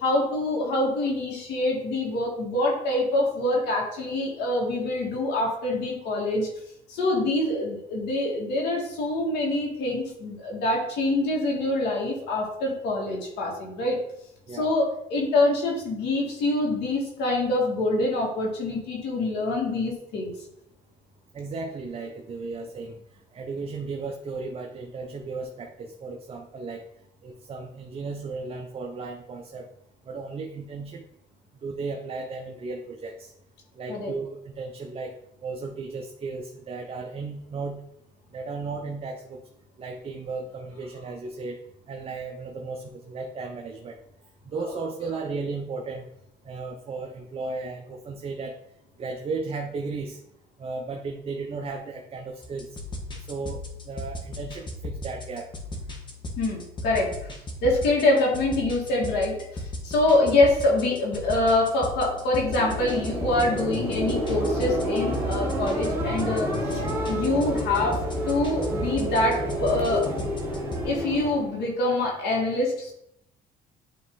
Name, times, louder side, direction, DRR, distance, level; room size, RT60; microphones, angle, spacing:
voice 1, 0.0-6.5 6.9-14.0 14.5-20.3 33.9-34.1 56.4-57.1 57.6-68.0 68.3-70.1 70.8-72.9, left 2 dB, 85° left, -2 dB, 2.1 m, -25 dB
voice 2, 21.3-26.9 27.2-29.7 30.0-31.1 31.6-33.3 33.7-35.2 35.4-37.8 38.3-39.4 39.8-41.6 41.9-44.0 44.4-46.1 46.4-48.6 49.0-50.2 50.6-52.8 53.1-55.5, right 4 dB, 35° right, 3 dB, 0.6 m, -35 dB
sound 1, 52.4-70.8, left 1 dB, 30° left, 1.3 m, -37 dB
sound 2, 62.2-71.6, equal, 15° right, 1.6 m, -29 dB
8.5 x 3.1 x 3.8 m, 0.77 s
cardioid pair, 110°, 17 cm